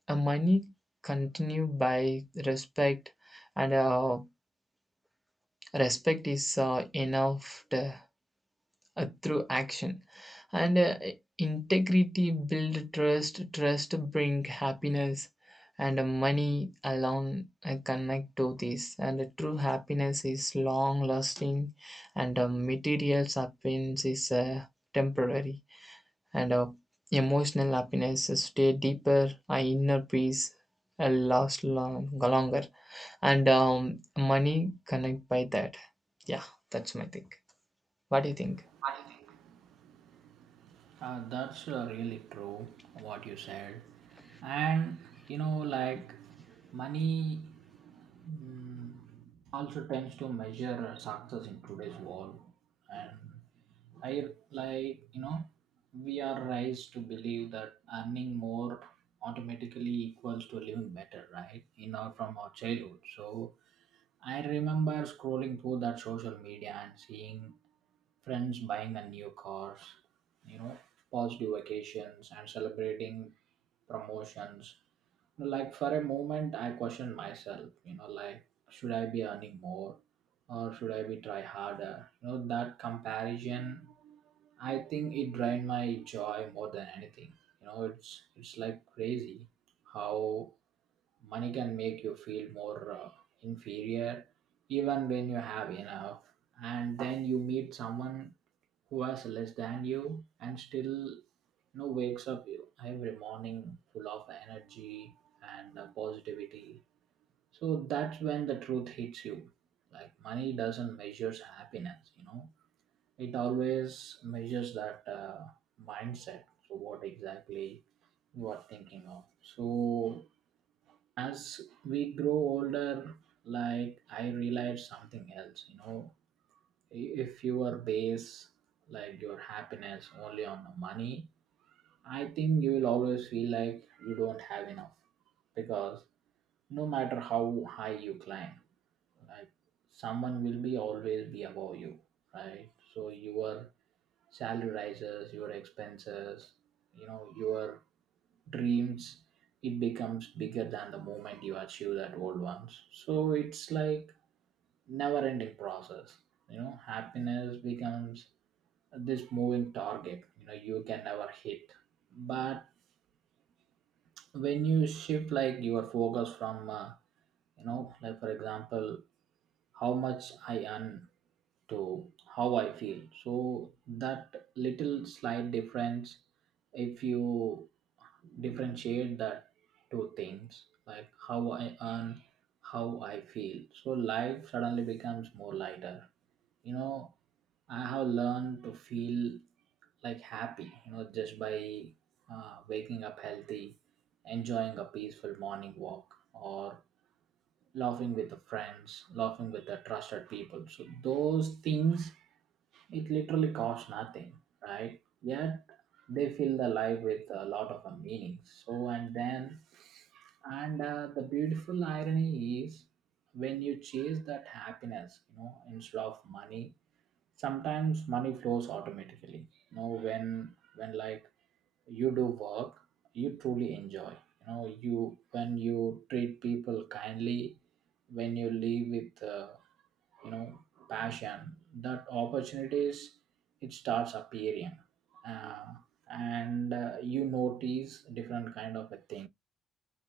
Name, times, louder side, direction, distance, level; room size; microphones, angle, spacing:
voice 1, 0.1-0.7 1.0-3.0 3.3-4.3 5.7-8.0 9.0-15.3 15.8-24.7 24.9-26.0 26.3-26.8 27.1-30.5 31.0-35.9 36.3-37.2 38.1-38.6, equal, 5° right, 0.6 m, -30 dB
voice 2, 38.8-52.5 52.9-53.4 53.9-55.5 55.9-58.9 59.2-63.5 64.2-67.6 68.3-70.0 70.4-70.8 71.1-73.3 73.9-74.8 75.4-78.4 78.7-80.0 80.5-84.2 84.6-87.4 87.6-89.5 89.9-90.5 91.2-94.2 94.7-96.2 96.6-98.3 98.9-101.2 101.7-105.1 105.4-106.8 107.6-109.5 109.9-112.5 113.2-116.4 116.7-117.8 118.3-120.3 121.2-123.2 123.4-126.1 126.9-128.5 128.9-131.3 132.0-134.9 135.6-136.0 136.7-138.6 139.3-139.5 139.9-142.0 142.3-143.7 144.3-146.5 146.9-147.8 148.5-149.2 149.6-154.1 154.9-156.2 156.5-158.3 158.9-161.8 162.1-162.7 164.2-167.0 167.6-169.0 169.7-171.1 171.7-176.2 176.7-177.7 178.0-179.5 179.9-182.3 182.6-186.1 186.6-187.1 187.7-189.4 190.0-191.9 192.3-193.7 194.2-196.0 196.3-196.8 197.7-202.2 202.7-205.8 206.1-212.8 213.3-216.7 217.4-221.3 221.9-222.8 223.1-227.5 228.1-229.6 230.2-233.1 233.6-234.8 235.1-235.8 236.1-239.3, right 9 dB, 80° right, 0.4 m, -36 dB
2.8 x 2.1 x 2.9 m
cardioid pair, 90°, 0 cm